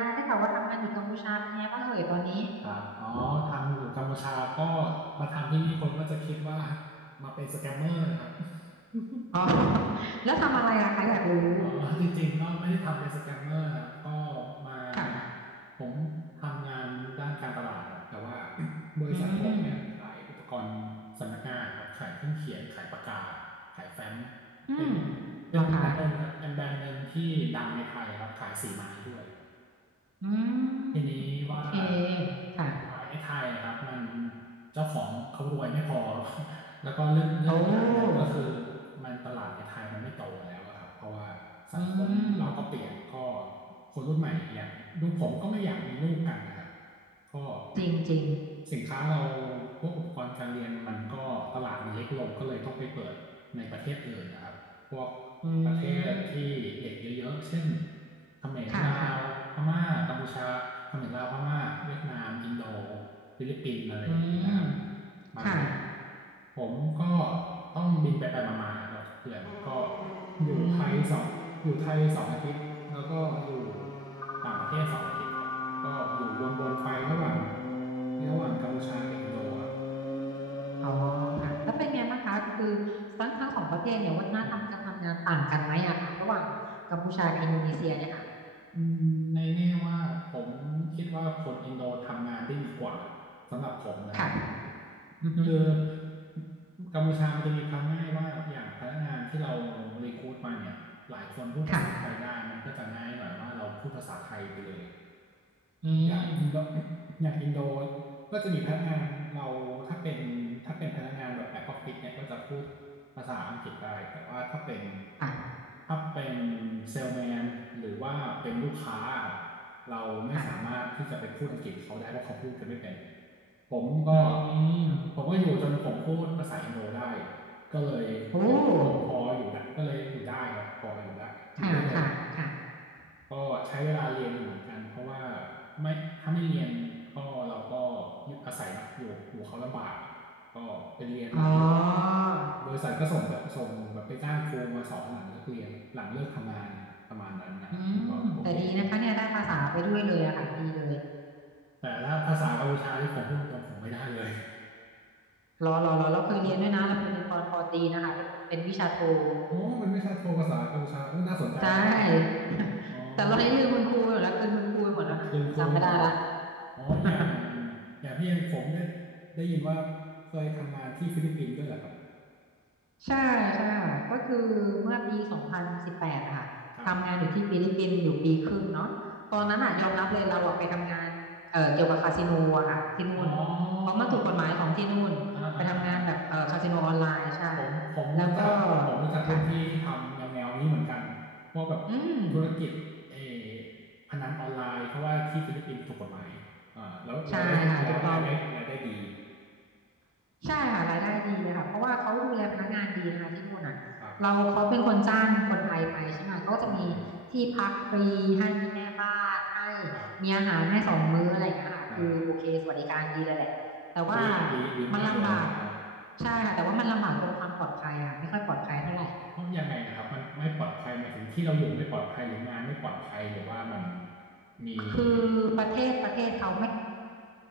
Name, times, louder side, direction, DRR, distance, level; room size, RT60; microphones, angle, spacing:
voice 1, 0.0-2.5 3.1-3.3 9.3-11.7 14.9-15.2 19.1-19.7 24.7-25.2 25.5-26.0 30.2-31.3 31.7-32.8 37.5-38.2 41.7-42.5 47.8-48.4 55.4-56.4 58.7-59.1 64.1-64.8 65.4-65.7 70.5-71.1 80.8-82.8 83.2-86.6 86.9-88.2 94.1-94.4 95.2-95.5 101.7-101.9 105.8-106.4 115.2-115.4 120.3-120.5 124.1-125.0 128.3-129.0 131.6-132.5 141.3-142.5 147.7-151.0 155.6-159.4 161.6-166.1 166.9-167.1 173.0-176.5 176.8-178.9 179.3-181.3 181.5-183.4 183.9-185.2 185.6-187.7 188.1-188.9 189.3-189.4 191.9-192.4 197.3-198.3 200.4-206.9 207.3-209.9 210.2-213.5 213.9-214.5 214.9-215.5 216.2-219.1 224.9-226.7, right 2 dB, 65° right, 2 dB, 1.0 m, -28 dB
voice 2, 2.6-6.8 7.2-8.5 8.9-9.3 10.5-10.6 11.6-15.3 15.8-23.4 23.7-24.3 24.8-25.1 25.5-29.3 30.9-32.0 32.7-34.4 34.7-43.5 43.9-46.7 47.3-47.8 48.7-53.2 53.5-54.6 54.9-55.2 55.6-57.9 58.4-63.1 63.4-64.7 65.3-65.8 66.6-70.1 70.4-73.9 74.4-75.5 75.8-77.5 78.2-79.8 84.4-84.6 88.7-93.2 93.5-94.3 95.4-96.0 96.4-100.8 101.1-104.9 106.0-106.9 107.2-108.0 108.3-112.7 113.2-115.0 115.9-119.4 119.9-123.0 123.7-124.5 125.2-127.3 127.7-132.1 133.3-140.1 140.5-141.7 142.6-148.9 151.8-154.5 156.4-156.7 159.5-162.1 162.9-163.5 164.9-166.0 166.8-170.0 170.3-172.0 176.7-177.0 179.3-179.5 183.2-184.8 185.3-186.1 187.6-191.2 191.5-191.9 192.3-192.8 193.1-193.7 194.1-196.4 196.7-199.1 204.0-204.2 206.6-207.0 209.9-210.1 211.9-212.2 214.1-215.8 219.4-224.1 224.6-225.2, right 1 dB, 20° right, -4 dB, 0.7 m, -33 dB
sound 1, 69.4-82.2, left 2 dB, 15° left, 0.5 m, -37 dB
16.5 x 8.0 x 2.5 m, 2.1 s
head